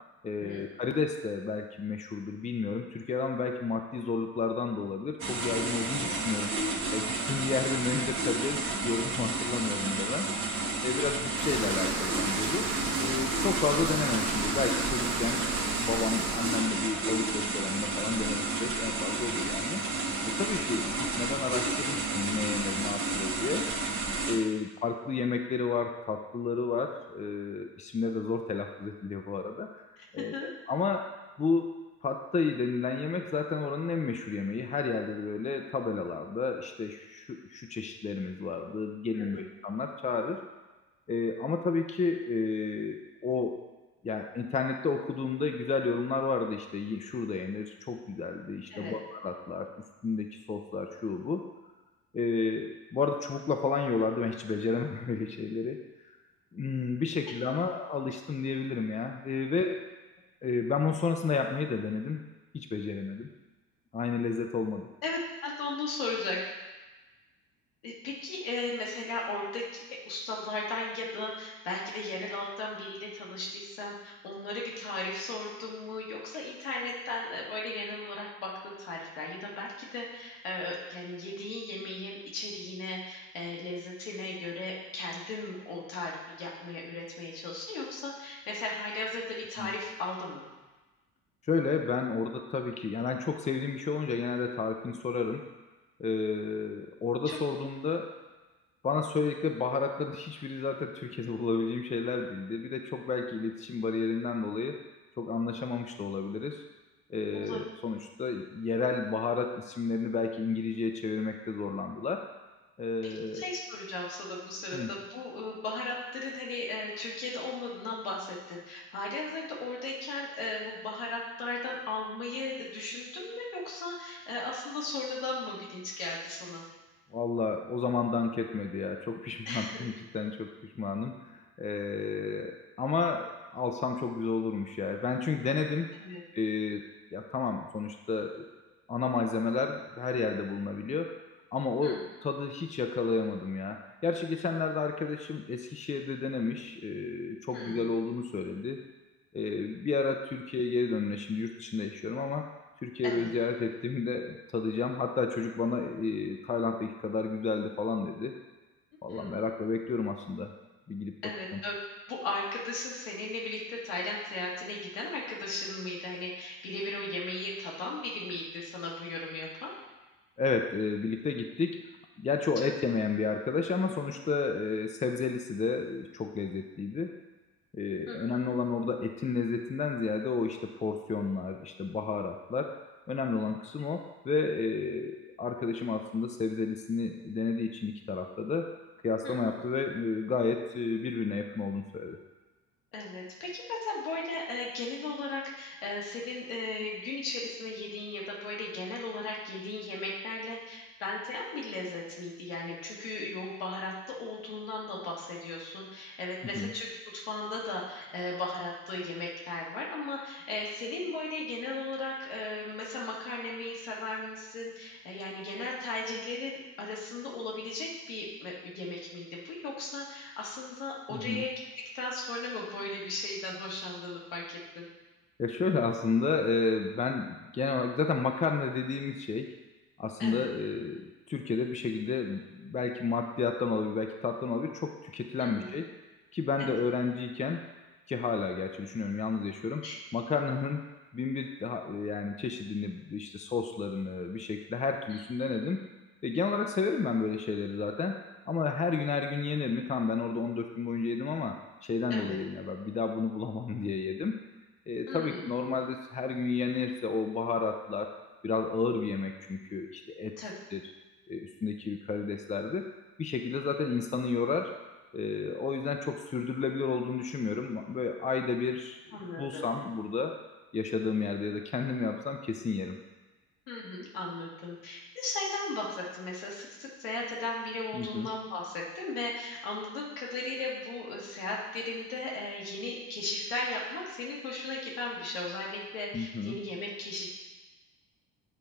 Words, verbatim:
Eee, Hımm. karides de belki meşhurdur, bilmiyorum. Türkiye'de ama belki maddi zorluklardan da olabilir. Çok yaygın olduğunu düşünmüyorum. Eee, gittiğim bir yerde menüde karides gördüm mü hatırlamıyorum da ben. Eee, biraz bütçeyle alakalı bence bu. Eee, çok fazla denememişimdir. Belki çocukken babam, annemle bir balık restoranında falan denemiştik. En fazla odur yani. E, tabii ki gitmeden araştırmıştım ne yenir, ne yapılır diye. Eee, farklı yemekleri var, tatlıları var. Eee, isimleri de zor telaffuz ediliyor bu arada. Eee, ama bu Pad Thai denilen yemek zaten oranın en meşhur yemeği. Her yerde de böyle tabelalarda, işte, şu şu çeşitlerimiz vardır, Hı gelin hı. insanlar çağırır. Eee, ama tabii ki, eee, o yani internette okuduğumda güzel yorumlar vardı, işte, y şurada yenir, çok güzeldi, işte, Evet. baharatlar, üstündeki soslar, şu bu. Eee, bu arada çubukla falan yiyorlardı. Ben hiç beceremem öyle şeyleri. Imm, bir şekilde ama alıştım diyebilirim ya. Eee, ve, eee, ben bunu sonrasında yapmayı da denedim. Hiç beceremedim. Aynı lezzet olmadı. Evet, ben de onu soracaktım. E, peki, eee, mesela oradaki ustalardan ya da belki de yerel halktan biriyle tanıştıysan onlara bir tarif sordun mu? Yoksa internetten, eee, böyle genel olarak baktığın tarifler ya da belki de, eee, yani, yediğin yemeğin içeriğine, eee, lezzetine göre kendin o tarifi yapmaya, üretmeye çalıştın yoksa mesela hâlihazırda bir Hı. tarif aldın mı? Şöyle, ben orada tabii ki ya, ben çok sevdiğim bir şey olunca genelde tarifini sorarım. Eee, orada Çok iyi. sorduğumda bana söyledikleri baharatların hiçbiri zaten Türkiye'de bulabileceğim şeyler değildi. Bir de çok belki iletişim bariyerinden dolayı çok anlaşamamış da olabiliriz. Eee, Olabilir. sonuçta yerel baharat isimlerini belki İngilizceye çevirmekte zorlandılar. Peki, Eee şey soracağım sana bu sırada. Hı. Bu, ııı, baharatların, hani, eee, Türkiye'de olmadığından bahsettin. Hâlihazırda oradayken, eee, bu baharatlardan almayı, ı düşündün mü yoksa, eee, aslında sonradan mı bilinç geldi sana? Valla o zaman dank etmedi ya. Çok pişmanım, cidden çok pişmanım. Eee, ama alsam çok güzel olurmuş ya. Ben çünkü denedim. Evet. Eee, ya tamam, sonuçta, ııı, ana malzemeler her yerde bulunabiliyor ama o Hımm. tadı hiç yakalayamadım ya. Gerçi geçenlerde arkadaşım Eskişehir'de denemiş, eee, çok güzel Hımm. olduğunu söyledi. Eee, bir ara Türkiye'ye geri döndüğümde, şimdi yurt dışında yaşıyorum ama Türkiye'yi böyle Evet. ziyaret ettiğimde tadacağım. Hatta çocuk bana, eee, "Tayland'daki kadar güzeldi." falan dedi. Hı Valla hı. merakla bekliyorum aslında. Bir gidip Evet, bakacağım. ö bu arkadaşın seninle birlikte Tayland seyahatine giden arkadaşın mıydı? Hani, bire bir o yemeği tadan biri miydi sana bu yorumu yapan? Evet, eee, birlikte gittik. Gerçi o Çok et iyi. yemeyen bir arkadaş ama sonuçta, eee, sebzelisi de, eee, çok lezzetliydi. Eee, Hı hı. önemli olan orada etin lezzetinden ziyade o, işte, porsiyonlar, işte, baharatlar. Önemli olan kısım o ve, eee, arkadaşım aslında sebzelisini denediği için iki tarafta da Hı kıyaslama hı. yaptı ve, eee, gayet, eee, birbirine yakın olduğunu söyledi. Evet. Peki, mesela, böyle, eee, genel olarak, eee, senin, eee, gün içerisinde yediğin ya da, böyle, genel olarak yediğin yemeklerle benzeyen bir lezzet miydi? Yani, çünkü yoğun baharatlı olduğundan da bahsediyorsun. Evet, Hı mesela, hı. Türk mutfağında da, eee, baharatlı yemekler var ama, eee, senin, böyle, genel olarak, eee, mesela, makarna yemeyi sever misin? Eee, yani, genel tercihlerin arasında olabilecek bir me yemek miydi bu? Yoksa aslında Hı hı. oraya gittikten sonra mı böyle bir şeyden hoşlandığını fark ettin? Ya, şöyle aslında, eee, ben genel olarak zaten makarna dediğimiz şey Evet. aslında, eee, Türkiye'de bir şekilde belki maddiyattan olabilir, belki tattan olabilir, çok Hı tüketilen bir hı. şey ki ben de Evet. öğrenciyken ki hâlâ gerçi düşünüyorum, yalnız yaşıyorum, makarnanın bin bir daha, eee, yani çeşidini, işte, soslarını bir şekilde her Hı türlüsünü hı. denedim. E, genel olarak severim ben böyle şeyleri zaten ama her gün her gün yenir mi? Tamam, ben orada on dört gün boyunca yedim ama şeyden dolayı Evet. yedim ya, ben bir daha bunu bulamam diye yedim. Eee, tabii ki Hımm. normalde s her gün yenirse o baharatlar biraz ağır bir yemek çünkü, işte, Tabii. ettir, eee, üstündeki karideslerdir. Bir şekilde zaten insanı yorar. Eee, o yüzden çok sürdürülebilir olduğunu düşünmüyorum. Ma böyle ayda bir Anladım. bulsam burada, yaşadığım yerde ya da kendim yapsam kesin yerim. Hı hı, anladım. Bir de şeyden bahsettin mesela, sık sık seyahat eden biri Hı hı. olduğundan bahsettin ve anladığım kadarıyla bu, ııı, seyahatlerinde, eee, yeni keşifler yapmak senin hoşuna giden bir şey. Özellikle Hı hı. yeni yemek keşif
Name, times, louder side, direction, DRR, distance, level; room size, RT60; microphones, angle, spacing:
voice 1, 0.2-6.5 6.9-10.3 10.8-12.7 13.0-19.8 20.3-23.6 24.2-29.7 30.1-31.1 31.4-31.7 32.0-40.4 41.1-43.6 44.0-49.7 50.0-51.4 52.1-55.8 56.5-59.8 60.4-62.2 62.5-63.3 63.9-64.9 89.6-89.7 91.5-95.4 96.0-98.1 98.8-104.8 105.2-106.6 107.1-112.2 112.8-113.5 114.7-114.9 127.1-135.9 136.3-136.8 137.1-138.5 138.9-141.1 141.5-148.8 149.3-152.5 152.8-158.4 159.0-160.5 160.9-161.2 161.5-161.6 170.4-171.9 172.2-177.2 177.7-182.7 183.1-188.7 189.0-192.2 206.6-206.7 221.1-221.4 225.4-229.5 230.0-235.9 236.3-237.6 238.1-239.8 240.1-240.8 241.1-245.8 246.2-251.6 251.8-254.3 254.9-258.1 258.4-260.3 260.7-260.8 261.3-262.9 263.2-264.7 265.1-270.3 270.7-273.0 277.9-278.3 286.1-286.6, left 5 dB, 25° left, 4 dB, 0.7 m, -32 dB
sound 1, 5.2-24.4, right 3 dB, 45° right, 1.3 m, -32 dB
voice 2, 5.9-6.4 30.3-30.5 39.1-39.4 48.7-48.9 65.0-66.4 67.8-90.4 97.2-97.4 107.3-107.6 113.0-126.6 129.4-129.8 136.0-136.2 141.8-142.0 147.5-147.9 153.0-153.3 159.1-159.4 161.2-161.8 162.1-169.7 172.6-172.7 178.1-178.6 189.2-189.7 192.9-206.9 207.1-221.5 221.9-224.8 230.2-230.5 235.4-235.7 236.6-236.8 239.8-239.9 245.1-245.5 252.1-252.4 255.1-255.5 260.4-260.5 269.1-269.7 273.7-287.3, left 3 dB, 85° left, -3 dB, 1.5 m, -37 dB
sound 2, 11.4-16.6, right 3 dB, 75° right, 1.3 m, -34 dB
8.0 x 4.1 x 3.5 m, 1.1 s
hypercardioid pair, 65°, 29 cm